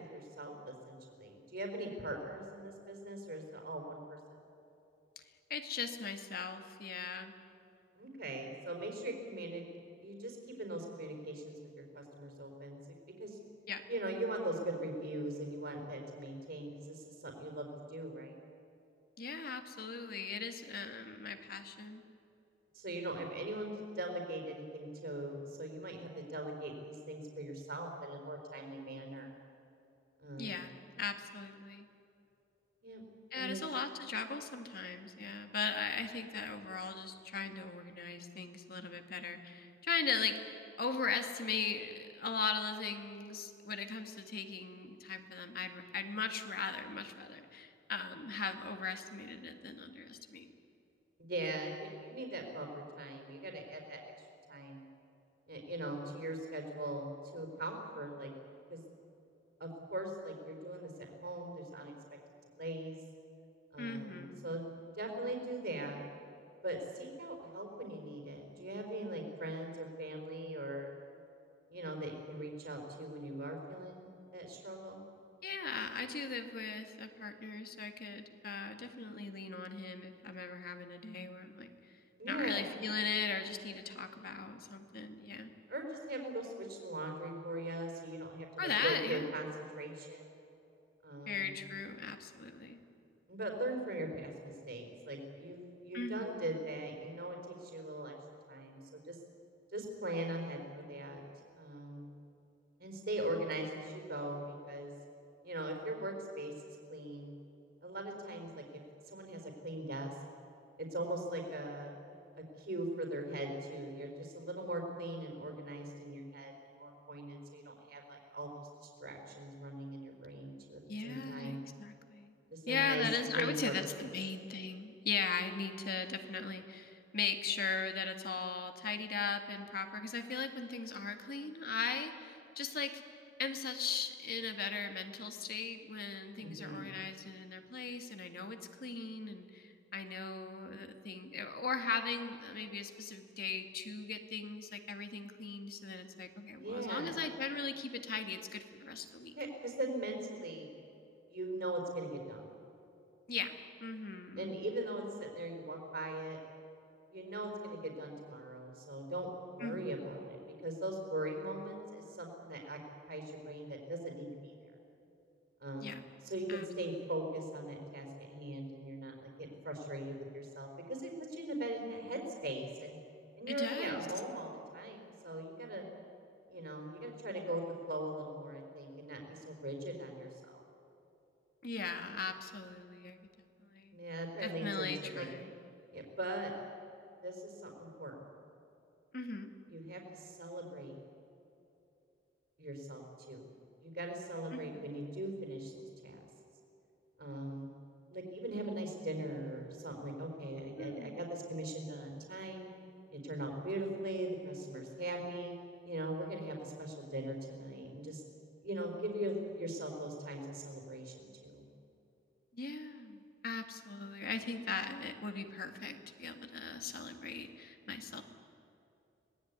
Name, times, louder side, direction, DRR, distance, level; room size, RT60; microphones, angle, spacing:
voice 1, 0.0-4.2 8.0-9.6 10.0-13.4 13.9-18.3 22.7-29.3 30.2-30.7 32.8-33.0 33.3-33.6 51.2-54.1 54.5-54.9 55.5-58.3 58.7-58.8 59.6-61.9 62.5-63.0 63.7-64.7 64.9-66.0 66.6-70.9 71.7-75.0 82.2-82.7 85.7-89.5 89.8-90.3 91.0-91.6 93.3-98.1 98.5-99.2 99.7-101.2 101.6-102.1 102.8-104.9 105.4-107.3 107.8-108.6 109.1-110.1 110.8-111.9 112.3-118.5 118.8-121.6 122.5-123.1 123.3-124.1 136.4-136.9 146.6-147.2 149.4-150.7 151.3-152.4 154.4-156.4 157.1-160.4 160.6-162.8 163.1-164.7 165.6-165.9 166.2-173.0 173.4-175.9 176.5-180.6 183.9-185.3 185.9-186.5 187.2-188.1 189.7-191.0 192.6-193.4 193.8-196.2 197.2-197.7 198.1-202.7 203.1-205.5 205.8-208.2 208.6-211.7, right 1 dB, 60° right, 3 dB, 4.4 m, -41 dB
voice 2, 5.5-7.3 13.7-13.8 19.2-22.0 30.4-30.7 31.0-31.9 33.3-50.5 63.8-64.5 75.4-81.7 82.3-85.5 88.6-89.3 91.3-92.8 95.9-96.3 120.9-122.3 122.7-133.0 133.4-149.3 153.3-153.5 153.8-154.5 159.6-160.0 165.8-166.0 166.5-166.7 173.5-174.1 181.6-184.0 184.4-185.5 189.1-189.5 194.5-194.9 200.8-201.2 212.5-218.2, left 5 dB, 50° left, 8 dB, 2.0 m, -39 dB
26.0 x 19.5 x 9.6 m, 2.8 s
head